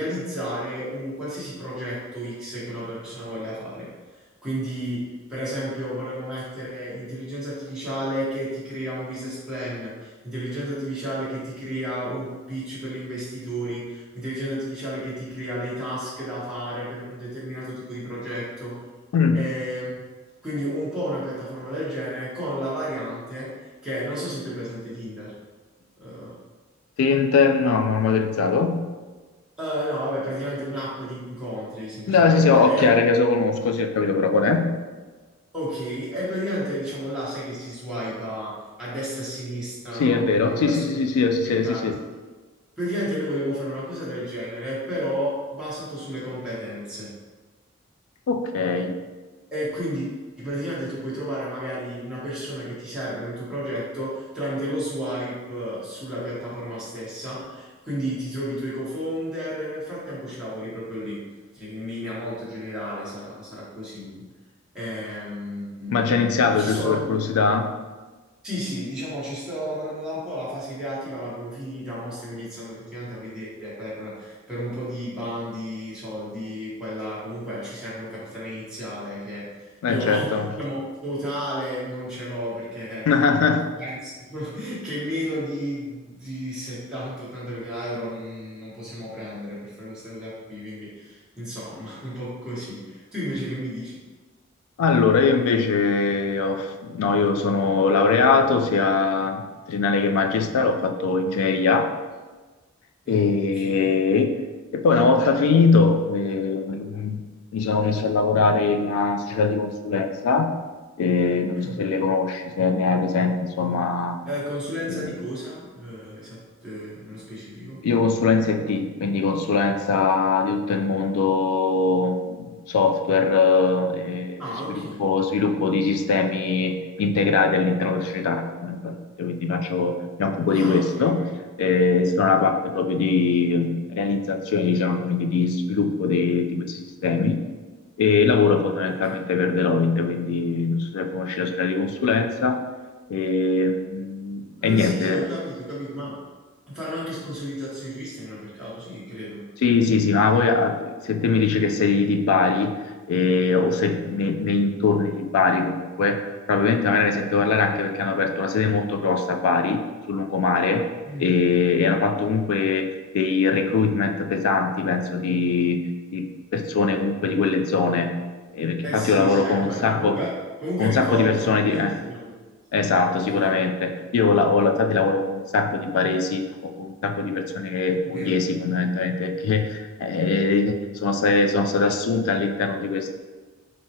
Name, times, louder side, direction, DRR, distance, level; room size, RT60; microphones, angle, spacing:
voice 1, 0.0-3.9 4.4-18.8 19.3-20.0 20.4-25.3 26.0-26.3 29.6-32.9 35.5-41.0 41.4-41.9 42.8-47.1 49.5-50.1 50.4-61.2 61.5-64.3 64.7-67.2 68.4-83.1 83.8-94.0 103.0-103.2 103.6-104.0 111.5-111.9 114.3-117.8 124.4-125.0 130.5-131.3 138.8-139.2 144.6-146.2 146.7-149.4 161.0-161.3 168.8-170.3 170.6-172.4 173.3-173.4 178.0-178.3, equal, 5° right, -9 dB, 0.8 m, -32 dB
voice 2, 27.0-28.9 32.1-34.7 39.9-42.0 48.3-49.0 65.9-67.7 79.8-80.5 83.1-83.7 94.8-101.9 103.1-104.3 104.7-107.2 107.5-110.5 111.0-114.2 114.8-115.2 117.8-124.4 124.7-131.2 131.6-137.4 138.0-142.6 143.1-145.2 149.6-152.8 153.1-156.2 156.5-159.8 160.1-160.8 161.2-165.9 166.1-166.2 166.5-168.2 168.5-170.2 170.8-172.0 172.7-183.1, left 4 dB, 90° left, 11 dB, 0.3 m, -21 dB
3.6 x 2.1 x 2.7 m, 1.3 s
head